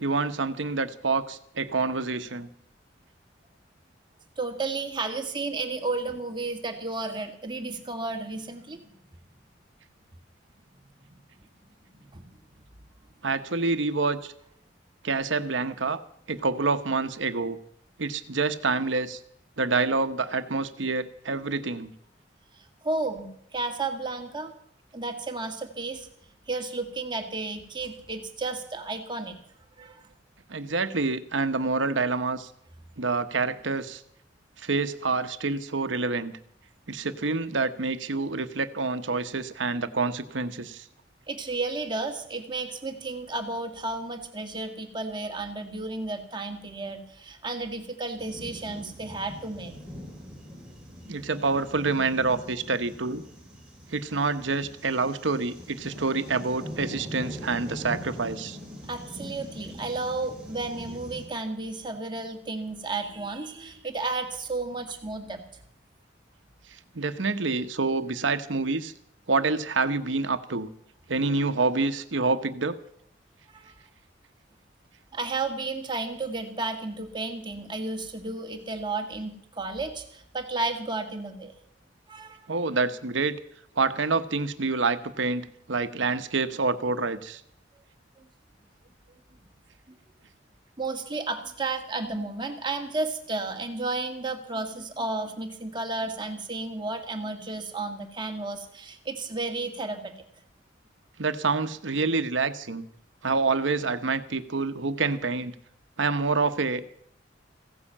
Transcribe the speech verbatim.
You want something that sparks a conversation. Totally. Have you seen any older movies that you are re- rediscovered recently? I actually rewatched Casablanca a couple of months ago. It's just timeless. The dialogue, the atmosphere, everything. Oh, Casablanca. That's a masterpiece. Here's looking at a kid. It's just iconic. Exactly, and the moral dilemmas the characters face are still so relevant. It's a film that makes you reflect on choices and the consequences. It really does. It makes me think about how much pressure people were under during that time period and the difficult decisions they had to make. It's a powerful reminder of history, too. It's not just a love story, it's a story about resistance and the sacrifice. Absolutely. I love when a movie can be several things at once. It adds so much more depth. Definitely. So, besides movies, what else have you been up to? Any new hobbies you have picked up? I have been trying to get back into painting. I used to do it a lot in college, but life got in the way. Oh, that's great. What kind of things do you like to paint, like landscapes or portraits? Mostly abstract at the moment. I am just uh, enjoying the process of mixing colors and seeing what emerges on the canvas. It's very therapeutic. That sounds really relaxing. I have always admired people who can paint. I am more of a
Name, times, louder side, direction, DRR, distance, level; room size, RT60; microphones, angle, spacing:
voice 1, 0.0-2.5 13.2-14.3 15.0-16.0 16.3-17.6 18.0-19.2 19.6-21.9 30.5-32.5 33.0-34.0 34.6-36.3 36.9-40.8 51.1-53.2 53.9-58.6 66.9-68.9 69.3-70.7 71.1-72.8 82.5-83.4 83.8-87.4 101.2-102.9 103.2-105.5 106.0-106.8, right 3 dB, 85° right, 10 dB, 1.0 m, -27 dB
voice 2, 4.4-8.8 10.7-11.2 11.9-12.2 22.5-24.5 24.9-26.1 26.5-29.4 29.8-30.0 41.3-49.7 58.9-65.6 73.5-73.7 75.1-81.5 82.1-82.5 88.2-88.3 89.9-90.0 90.8-100.1, right 3 dB, 25° right, 4 dB, 1.8 m, -33 dB
sound 1, 48.2-61.3, equal, 5° right, 3.6 m, -42 dB
16.0 x 10.0 x 7.4 m, 0.68 s
head